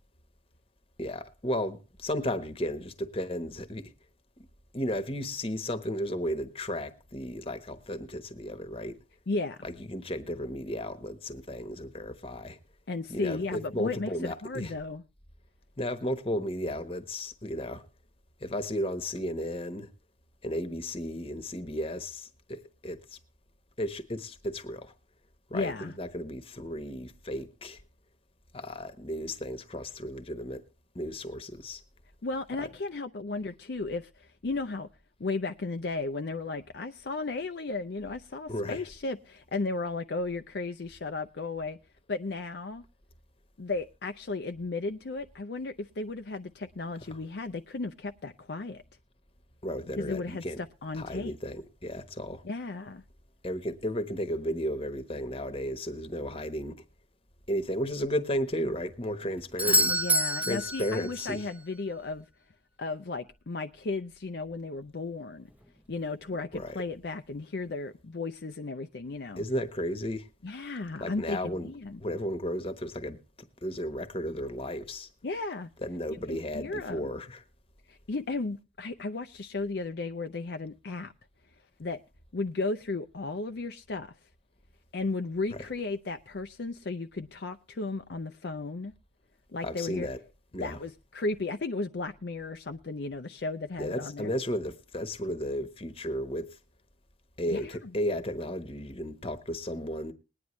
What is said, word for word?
Yeah. Well, sometimes you can. It just depends. If you, you know, if you see something, there's a way to track the like authenticity of it, right? Yeah. Like you can check different media outlets and things and verify. And You see, know, yeah, if, if but boy, it multiple makes it now, hard though. now if multiple media outlets, you know, if I see it on C N N and A B C and C B S, it, it's it's it's it's real, right? Yeah. There's not going to be three fake uh, news things across three legitimate news sources. Well, and I Uh, can't help but wonder too if you know how way back in the day when they were like, I saw an alien, you know, I saw a right. spaceship, and they were all like, oh, you're crazy, shut up, go away. But now they actually admitted to it. I wonder if they would have had the technology we had, they couldn't have kept that quiet Right with the because they would internet, you have had can't stuff on hide tape. anything. Yeah, it's all Yeah. every can, everybody can take a video of everything nowadays, so there's no hiding anything, which is a good thing too, right? More transparency, Oh yeah. Now see, I wish I transparency, had video of of like my kids, you know, when they were born, you know, to where I could right? play it back and hear their voices and everything, you know. Isn't that crazy? Yeah, Like I'm now, thinking, when man, when everyone grows up, there's like a there's a record of their lives yeah, that you nobody can had hear them. before. You, and I, I watched a show the other day where they had an app that would go through all of your stuff and would Right? recreate that person so you could talk to them on the phone like I've they were seen here. that. That No, was creepy. I think it was Black Mirror or something, you know, the show that yeah, had it that's on I mean there. that's really the that's really the future with A I, Yeah. te- A I technology. You can talk to someone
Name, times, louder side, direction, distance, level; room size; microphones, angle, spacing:
voice 1, 1.0-3.9 4.4-4.5 4.7-9.0 9.6-12.6 13.1-14.7 15.8-17.9 18.4-19.9 20.4-23.2 23.8-24.9 25.5-27.8 28.5-30.7 30.9-31.8 32.6-32.7 38.5-38.8 49.6-50.6 50.9-52.4 53.4-56.7 57.5-60.0 60.4-61.5 66.5-66.8 69.4-70.3 71.0-71.7 72.0-75.1 75.8-77.4 85.5-85.6 89.6-90.2 90.5-90.8 93.8-96.6 97.4-100.1, equal, 30° left, 1.1 m, -34 dB
voice 2, 9.3-9.6 12.9-15.0 25.5-25.9 32.2-34.9 35.2-41.8 42.1-42.8 43.6-48.8 50.0-51.4 52.4-53.0 59.6-62.2 62.8-65.5 65.9-69.4 70.4-72.0 75.2-75.7 76.3-77.1 77.9-81.1 81.8-82.0 82.3-84.1 84.9-88.9 89.5-90.1 90.6-94.3 97.5-97.6, left 3 dB, 65° left, 0.6 m, -34 dB
Doorbell, 59.6-61.4 65.5-65.6, equal, 10° right, 0.8 m, -27 dB
20.5 x 9.7 x 3.1 m
head